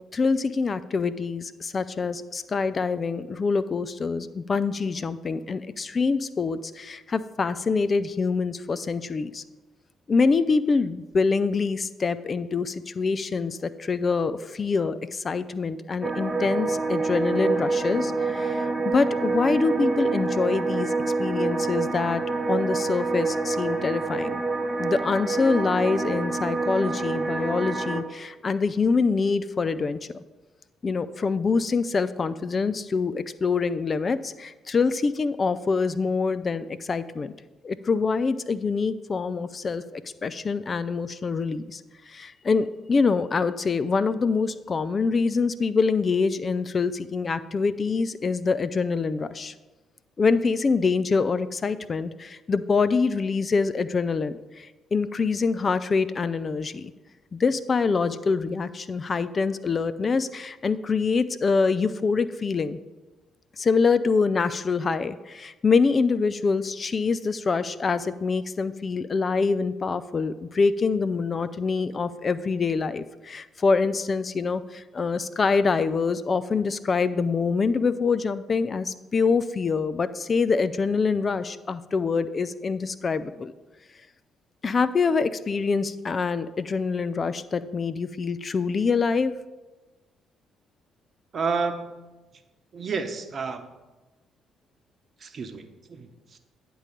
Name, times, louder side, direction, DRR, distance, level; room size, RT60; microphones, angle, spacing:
voice 1, 0.1-9.4 10.1-20.9 21.2-24.4 24.8-30.0 30.8-37.3 37.6-41.8 42.1-49.5 50.2-56.9 57.3-62.8 63.6-83.5 84.6-89.3, left 4 dB, 40° left, 14 dB, 0.4 m, -25 dB
sound 1, 16.0-28.0, right 3 dB, 20° right, 1.0 m, -27 dB
voice 2, 91.3-91.9 92.7-93.7 95.2-96.4, right 4 dB, 45° right, 7 dB, 0.9 m, -30 dB
9.6 x 3.8 x 7.2 m, 1.1 s
figure-of-eight pair, 45°, 0 cm